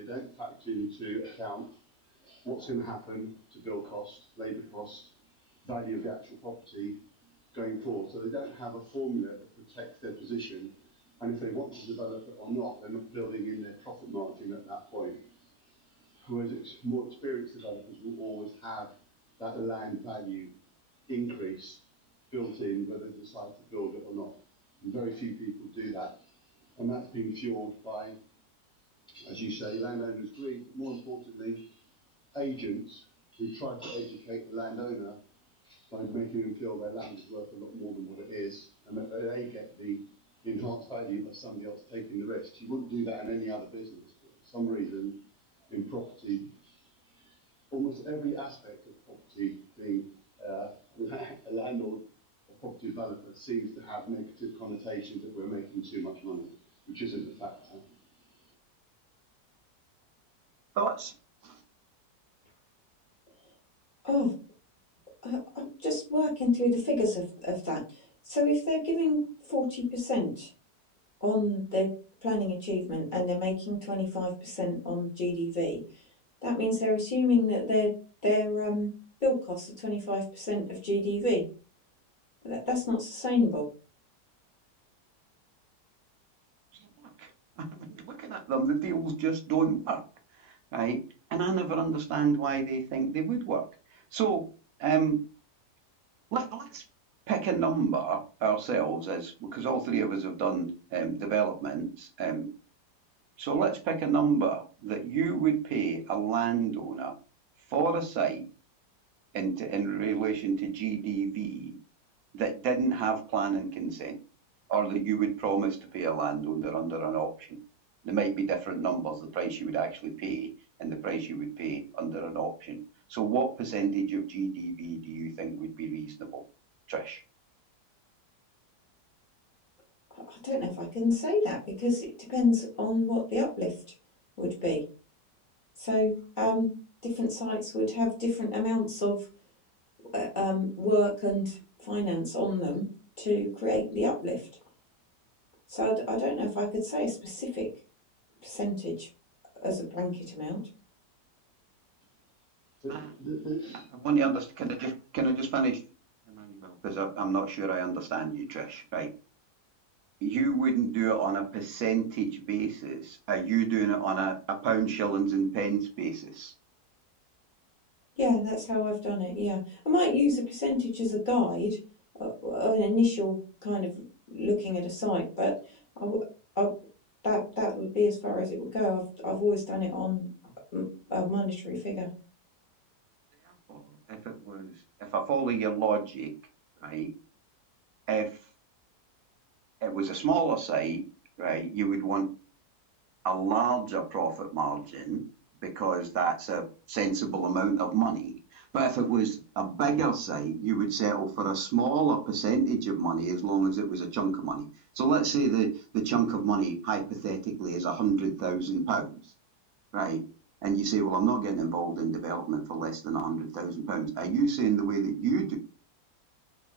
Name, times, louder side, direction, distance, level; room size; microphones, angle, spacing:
voice 1, 0.0-1.8 2.2-5.1 5.6-7.0 7.5-10.8 11.2-15.3 16.1-19.0 19.4-20.5 21.1-21.8 22.3-24.4 24.8-26.3 26.8-28.2 29.1-31.8 32.3-35.2 35.6-40.1 40.4-44.1 44.4-45.2 45.7-46.8 47.1-47.4 47.7-50.1 50.4-52.0 52.6-56.5 56.9-57.9 152.8-153.9, right 3 dB, 5° left, 0.8 m, -37 dB
voice 2, 60.8-61.1 61.4-61.5 87.2-87.3 87.6-90.0 90.4-91.0 91.3-93.6 94.1-94.4 94.8-95.2 96.3-96.8 97.3-102.5 103.4-107.1 107.7-108.4 109.3-111.7 112.3-114.2 114.7-117.6 118.0-120.5 120.8-122.8 123.1-126.4 126.9-127.2 152.9-153.0 154.0-155.8 156.3-159.1 160.2-166.5 183.7-183.8 184.1-184.7 185.0-186.3 186.8-187.1 188.1-188.3 189.8-191.0 191.4-192.3 193.2-195.2 195.6-204.7 205.0-209.2 209.9-210.2 210.6-215.6, right 6 dB, 70° right, 0.9 m, -29 dB
voice 3, 65.2-69.2 69.5-70.5 71.2-71.9 72.2-75.8 76.4-77.9 78.2-78.9 79.2-81.4 82.4-83.7 130.3-133.7 134.4-134.8 135.8-136.7 137.0-139.2 140.1-142.9 143.2-144.4 145.7-147.7 148.4-149.1 149.6-150.6 168.2-171.8 172.2-176.2 176.6-176.7 177.2-180.3 180.7-182.1, left 2 dB, 35° left, 0.8 m, -29 dB
3.0 x 2.5 x 2.4 m
omnidirectional pair, 1.8 m